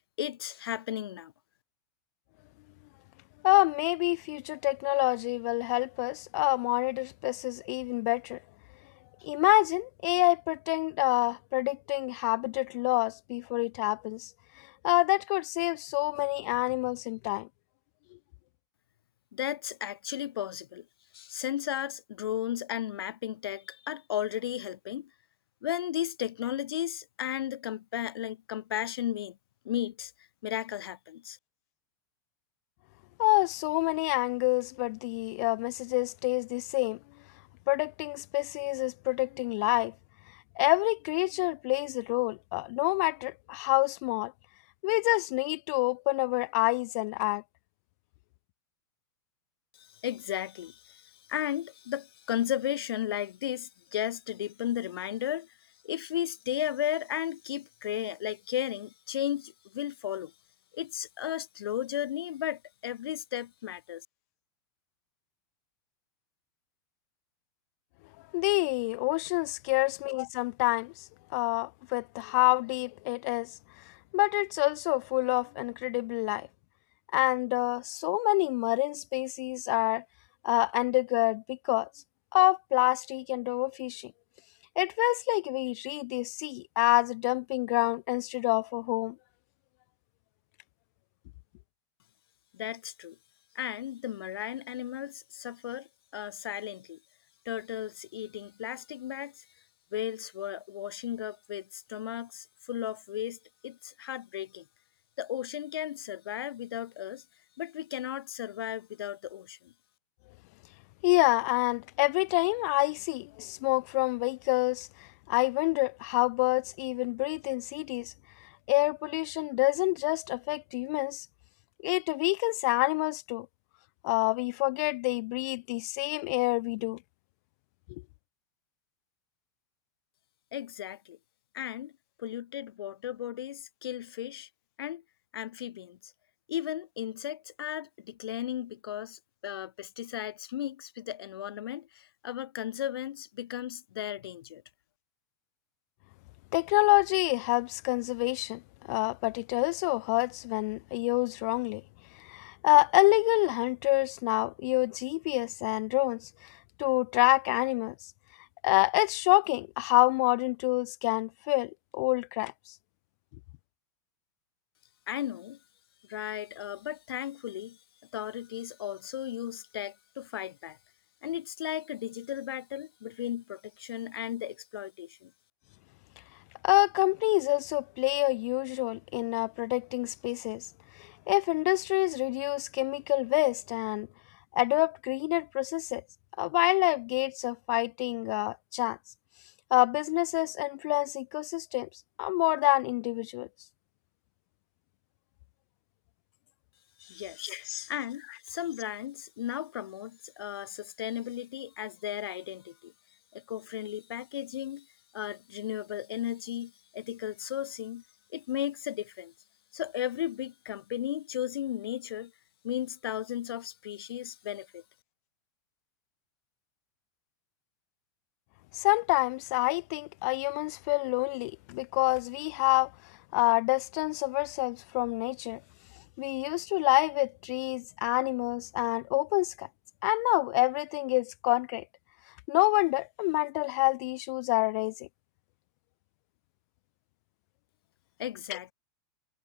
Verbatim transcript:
It's happening now. Uh, maybe future technology will help us uh, monitor species even better. Imagine A I pretend, uh, predicting habitat loss before it happens. Uh, that could save so many animals in time. That's actually possible. Sensors, drones, and mapping tech are already helping. When these technologies and the compa- like compassion meet, meets, miracle happens. Uh, so many angles, but the uh, message stays the same. Protecting species is protecting life. Every creature plays a role, uh, no matter how small. We just need to open our eyes and act. Exactly. And the conservation like this just deepen the reminder. If we stay aware and keep cra- like caring, change will follow. It's a slow journey, but every step matters. The ocean scares me sometimes uh, with how deep it is, but it's also full of incredible life. And uh, so many marine species are uh, endangered because of plastic and overfishing. It feels like we treat the sea as a dumping ground instead of a home. That's true. And the marine animals suffer uh, silently. Turtles eating plastic bags, whales were washing up with stomachs full of waste. It's heartbreaking. The ocean can survive without us, but we cannot survive without the ocean. Yeah, and every time I see smoke from vehicles, I wonder how birds even breathe in cities. Air pollution doesn't just affect humans, it weakens animals too. Uh, we forget they breathe the same air we do. Exactly. And polluted water bodies kill fish and amphibians. Even insects are declining because uh, pesticides mix with the environment. Our conservance becomes their danger. Technology helps conservation, uh, but it also hurts when used wrongly. Uh, illegal hunters now use G P S and drones to track animals. Uh, it's shocking how modern tools can fill old crimes. I know, right? Uh, but thankfully, authorities also use tech to fight back. And it's like a digital battle between protection and the exploitation. Uh, companies also play a huge role in uh, protecting species. If industries reduce chemical waste and adopt greener processes, uh, wildlife gets a fighting uh, chance. Uh, businesses influence ecosystems uh, more than individuals. Yes, and some brands now promote uh, sustainability as their identity. Eco-friendly packaging, uh, renewable energy, ethical sourcing, it makes a difference. So every big company choosing nature means thousands of species benefit. Sometimes I think uh, humans feel lonely because we have uh, distanced ourselves from nature. We used to live with trees, animals, and open skies, and now everything is concrete. No wonder mental health issues are rising. Exactly.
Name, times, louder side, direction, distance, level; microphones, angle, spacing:
voice 1, 0.2-1.3 19.3-20.8 21.1-25.1 25.6-29.4 29.6-30.1 30.4-31.4 49.8-55.5 55.8-60.3 60.7-64.0 92.5-93.1 93.5-95.9 96.1-97.0 97.4-99.3 99.9-103.4 103.6-104.6 105.2-107.2 107.6-109.7 130.5-131.2 131.5-131.9 132.2-134.5 134.8-135.0 135.3-136.0 136.5-144.6 165.1-165.6 166.1-167.8 168.1-170.8 171.2-175.3 197.1-197.6 197.9-198.2 198.5-202.9 203.3-204.8 205.1-208.0 208.3-209.3 209.7-212.3 212.6-214.8 238.2-238.7, left 11 dB, 85° left, 1.2 m, -35 dB
voice 2, 3.4-8.4 9.2-14.3 14.8-17.5 33.2-37.0 37.7-39.9 40.6-44.3 44.8-47.4 68.3-70.9 71.3-73.5 73.9-76.5 77.1-80.0 80.4-81.9 82.3-84.1 84.8-89.2 111.0-118.1 118.7-121.3 121.8-123.5 124.0-127.0 146.5-148.6 148.9-151.8 152.2-157.9 158.6-162.5 176.6-180.7 181.0-184.1 184.5-186.0 186.4-189.0 189.7-191.9 192.2-193.5 197.4-197.9 218.7-222.9 223.3-225.6 226.2-229.7 230.0-231.8 232.5-235.1 238.5-238.6, left 25 dB, 45° left, 0.5 m, -27 dB
supercardioid pair, 160°, 12 cm